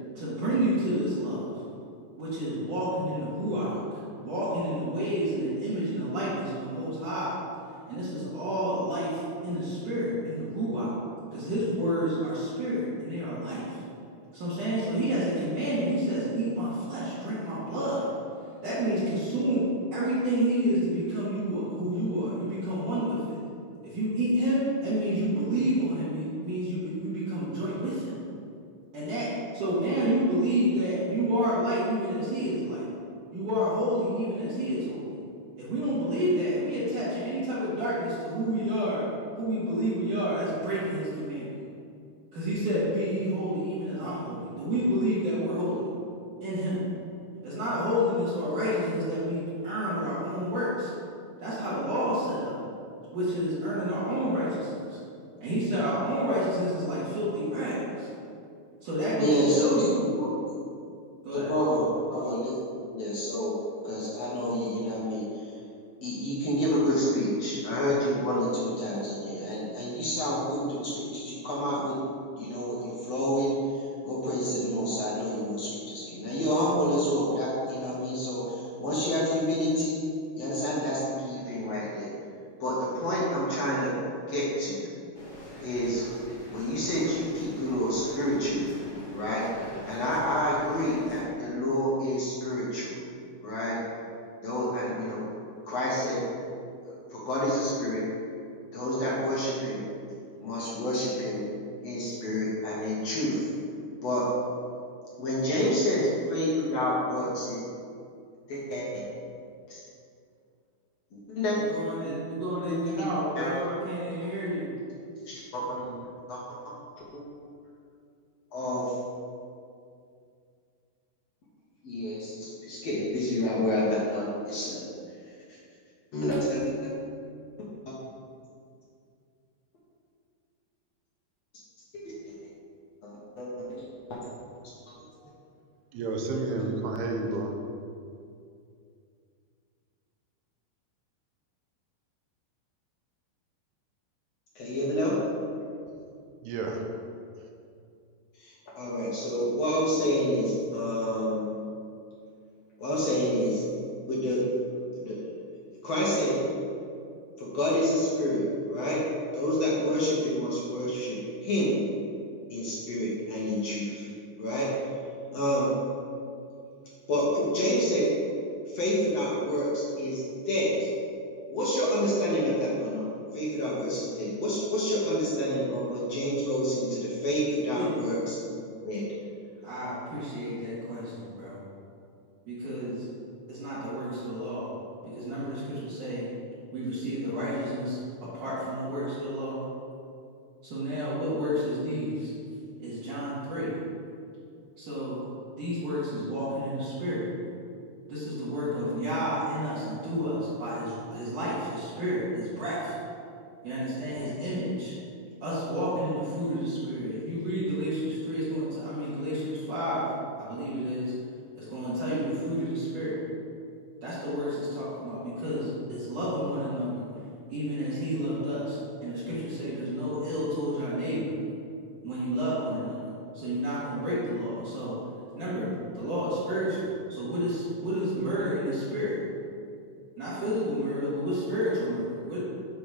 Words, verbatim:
to bring you to this love, which is walking in the Ruach, walking in the ways and the image and the likeness of the Most High. And this is all life in the spirit, in the Ruach, because his words are spirit and they are life. So I'm saying, so he has a commandment. He says, eat my flesh, drink my blood. That means consume everything he is to become you who you are. You become one with it. If you eat him, that means you believe on him. It means you, you become joint with him. And that, so now you believe that you are light even as he is light. You are holy even as he is holy. If we don't believe that, if we attach any type of darkness to who we are, who we believe we are, that's breaking his commandment. Because he said, be ye holy even as I'm holy. But we believe that we're holy in him. It's not holiness or righteousness that we earn with our own works. That's how the law is set up, which is earning our own righteousness. And he said our own righteousness is like filthy rags. So that means yeah, so the problem, uh, yeah, so because I know you, you know what I mean, you, you can give a good speech. I heard you one or two times in here, and and you sound good with those scriptures. You come out with, you know, you're flowing. All praise to the Most High. I know you know scriptures, King. Now you're humble as well. That, you know what I mean. So once you have humility, you understand, that's the key thing right there. But the point I'm trying to get to is when you said you keep the law spiritually, right? And I, I agree that the law is spiritual, right? Though, and you know, Christ said, "For God is a spirit; those that worship Him must worship Him in spirit and in truth." But when James says faith without works is dead, you're going to you're going in and out, bro. I can't even hear you. Of yes, it's, it's getting busy around where I'm at now. It's uh, Yo, Simeon, we can't hear you, bro. Can you hear me now? Yeah. All right. So what I was saying is, um, what I was saying is, with the, the Christ said, "For God is a spirit, right? Those that worship Him must worship Him in spirit and in truth, right?" Um, but James said, "Faith without works is dead." What's your understanding of that, brother? Faith without works is dead. What's what's your understanding of when James goes into the faith without Yeah, works is dead? I appreciate that question, bro, because it's not the works of the law. Because remember the scriptures say we receive the righteousness apart from the works of the law. So now what works is these? Is John three. So these works is walking in the spirit. This is the work of Yah in us and through us by his his life, his spirit, his breath. You understand? His image. Us walking in the fruit of the spirit. If you read Galatians three, it's going to I mean Galatians five, I believe it is, it's going to tell you the fruit of the spirit. That's the works it's talking about, because it's loving one another, even as he loved us. And the scriptures say there's no ill towards our neighbor when you love one another. So you're not going to break the law. So remember, the law is spiritual. So what is what is murder in the spirit? Not physical murder, but what's spiritual murder? What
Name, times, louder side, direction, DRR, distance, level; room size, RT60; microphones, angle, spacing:
voice 1, 0.1-1.4 2.2-3.8 4.2-7.3 7.9-10.9 11.3-13.8 14.3-18.1 18.6-19.6 19.9-23.4 23.8-28.2 28.9-32.8 33.3-35.1 35.6-39.0 39.4-41.6 42.3-45.8 46.4-46.8 47.4-50.9 51.4-52.6 53.1-55.0 55.4-58.1 58.8-60.0 61.2-61.5 111.5-114.7 177.7-178.1 179.6-181.6 182.5-183.0 183.5-184.7 185.1-186.3 186.7-188.0 188.3-189.6 190.6-192.3 192.8-193.7 194.8-195.2 195.6-197.2 198.1-203.0 203.6-204.9 205.4-210.1 210.4-211.1 211.6-213.2 214.0-217.0 217.5-221.3 222.0-223.0 223.3-224.9 225.3-225.7 225.9-229.2 230.2-232.4, equal, 55° right, -12 dB, 2.9 m, -30 dB
voice 2, 59.2-60.3 61.3-63.5 63.8-65.2 66.0-72.0 72.4-73.5 74.0-80.0 80.4-82.1 82.6-83.9 84.3-84.8 85.6-86.0 86.5-88.7 89.1-89.5 89.8-93.0 93.4-93.8 94.4-95.2 95.6-96.2 96.8-98.0 98.7-99.8 100.4-101.4 101.8-103.5 104.0-104.3 105.2-107.6 108.5-109.0 109.7-109.8 111.3-111.6 112.0-112.1 112.6-113.5 114.2-114.3 115.2-115.9 116.3-116.4 116.6-116.7 117.1-117.2 118.5-118.9 121.8-124.9 126.1-126.9 127.9-128.0 132.0-132.1 133.0-134.2 144.5-145.1 148.4-148.5 148.8-151.5 152.8-153.6 154.1-154.4 155.0-155.2 155.8-156.4 157.4-159.0 159.3-161.8 162.5-164.1 164.4-164.7 165.3-165.7 167.1-168.1 168.7-170.2 170.5-170.9 171.5-173.0 173.3-179.0, equal, 70° left, -6 dB, 1.5 m, -28 dB
sound 1, 85.1-91.2, left 1 dB, 50° left, 0.7 m, -44 dB
voice 3, 135.9-137.6 146.4-146.8, right 3 dB, 75° right, 3 dB, 2.6 m, -31 dB
7.0 x 6.0 x 4.9 m, 2.4 s
omnidirectional pair, 4.8 m